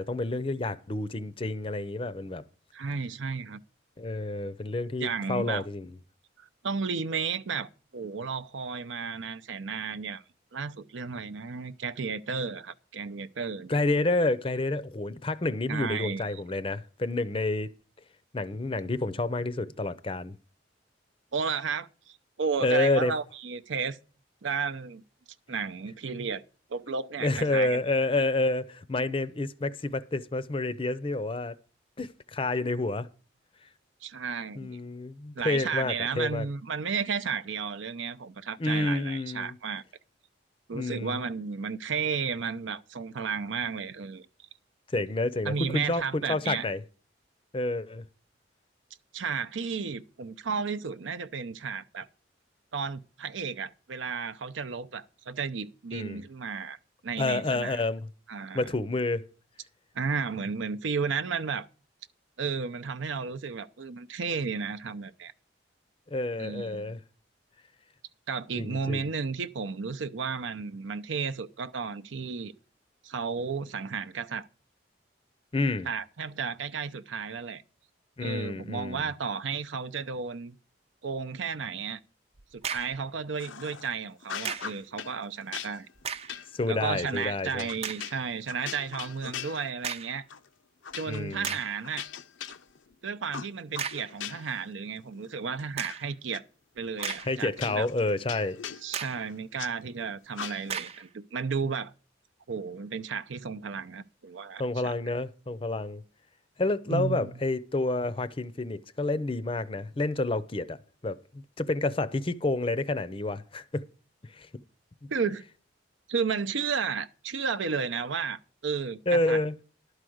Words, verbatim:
ต้องเป็นเรื่องที่อยากดูจริงๆอะไรอย่างนี้แบบเป็นแบบใช่ใช่ครับเออเป็นเรื่องที่อย่างเฝ้ารแบบอจริงต้องรีเมคแบบโอ้รอคอยมานานแสนนานอย่างล่าสุดเรื่องอะไรนะแก a ิเอเตอร์ครับแก a ิเอเตอร์ๆ Gladiator Gladiator โอ้โหภาคหนึ่งนี่ใช่อยู่ในดวงใจผมเลยนะเป็นหนึ่งในหนังหนังที่ผมชอบมากที่สุดตลอดกาลโอ้ล่ะครับโอ้เออแสดงว่าใน เรามีเทสด้านหนังพีเรียดลบๆเนี่ยคเออล้ายๆกันเออเออเออ My name is Maximus Decimus Meridius นี่บอกว่าคาอยู่ในหัวใช่อืมหลาเท่ยฉากมากเลยนะมันอะเท่มากมันไม่ใช่แค่ฉากเดียวเรื่องเนี้ยผมประทับอืใจหลายๆฉากมมากเลยอืรู้สึกว่ามันมมันเท่มันแบบทรงพลังมากเลยเออเจ๋งนะเจ๋งถ้ามีนะคุณคุณแม่ทัพชอบคุณแบบเนี้ย ชอบฉากไหนเออฉากที่ผมชอบที่สุดน่าจะเป็นฉากแบบตอนพระเอกอ่ะเวลาเขาจะลบอ่ะเขาจะหยิบดินอืมขึ้นมาในเอในอเออเออสนามอ่ามาถูมืออ่าเหมือนเหมือนฟิลนั้นมันแบบเออมันทำให้เรารู้สึกแบบเออมันเท่ดีนะทำแบบเนี้ยเอออืเออมกับอีกโมจริงจริงเมนต์หนึ่งที่ผมรู้สึกว่ามันมันเท่สุดก็ตอนที่เขาสังหารกษัตริย์ อืมฉากแทบจะใกล้ๆสุดท้ายแล้วแหละเอออืมผมอืมมองว่าต่อให้เขาจะโดนโกงแค่ไหนอ่ะสุดท้ายเขาก็ด้วยด้วยใจของเขาอ่ะเออเขาก็เอาชนะได้แล้วก็สู้ได้ชนะใจสู้ได้ใช่ใช่ชนะใจชาวเมืองด้วยอะไรเงี้ยจนอืมทหารน่ะด้วยความที่มันเป็นเกียรติของทหารหรือไงผมรู้สึกว่าทหารให้เกียรติไปเลยอ่ะให้เกียรติเขาจากที่แบบเออใช่ใช่ไม่กล้าที่จะทำอะไรเลยมันดูมันดูแบบโหมันเป็นฉากที่ทรงพลังนะผมว่าทรงพลังเนอะฉากนั้นทรงพลังแล้วอืแล้วแบบไอม ตัวฮวาคินฟีนิกซ์ก็เล่นดีมากนะเล่นจนเราเกลียดอะแบบจะเป็นกษัตริย์ที่ขี้โกงอะไรได้ขนาดนี้วะ คือคือมันเชื่อเชื่อไปเลยนะว่าเออ เออกษัตริย์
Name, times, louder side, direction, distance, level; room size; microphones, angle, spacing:
voice 1, 0.0-2.4 4.0-5.9 13.7-17.7 18.3-20.4 22.6-23.1 27.2-31.6 32.0-33.1 34.6-36.5 38.6-39.6 40.7-41.2 44.9-46.0 46.3-46.8 47.5-48.0 55.9-56.2 57.2-58.1 58.5-59.3 66.1-67.0 68.6-69.1 75.5-75.9 78.2-79.1 86.5-87.7 91.1-91.6 97.2-98.6 104.6-106.0 106.6-110.8 111.0-113.8 114.3-114.5 119.1-119.5, left 2 dB, 30° left, 0.5 m, -29 dB
voice 2, 2.7-3.6 5.0-5.7 6.4-10.2 10.5-13.7 15.7-16.2 21.3-24.0 24.4-25.0 25.5-26.4 26.7-27.8 34.0-34.8 35.4-39.8 40.7-44.3 45.5-46.6 49.1-52.1 52.7-56.8 57.0-57.8 58.3-58.7 59.9-61.7 62.4-65.3 66.4-66.9 68.3-72.5 73.0-74.5 75.8-77.6 78.2-80.6 81.0-82.0 82.5-85.9 86.7-90.2 90.9-92.0 93.0-96.4 96.8-97.9 98.8-101.9 102.5-104.9 106.9-107.4 115.1-115.4 116.1-119.4, right 5 dB, 80° right, 0.6 m, -33 dB
sound 1, 82.4-83.0 84.4-84.8 85.9-86.4 87.0-87.1 87.8-88.1 89.8-90.2 90.9-91.0 91.4-91.8 93.8-94.2 95.8-96.1 96.8-97.6 98.0-98.1 98.9-99.3 100.7-101.1, right 7 dB, 30° right, 0.5 m, -36 dB
sound 2, 83.4-83.9 84.2-85.2 85.5-90.0 90.3-90.5 90.8-92.9 93.3-94.6 95.0-96.0 96.3-96.4 97.0-99.7 100.3-100.9, left 8 dB, 80° left, 0.6 m, -41 dB
12.0 x 4.9 x 7.7 m
head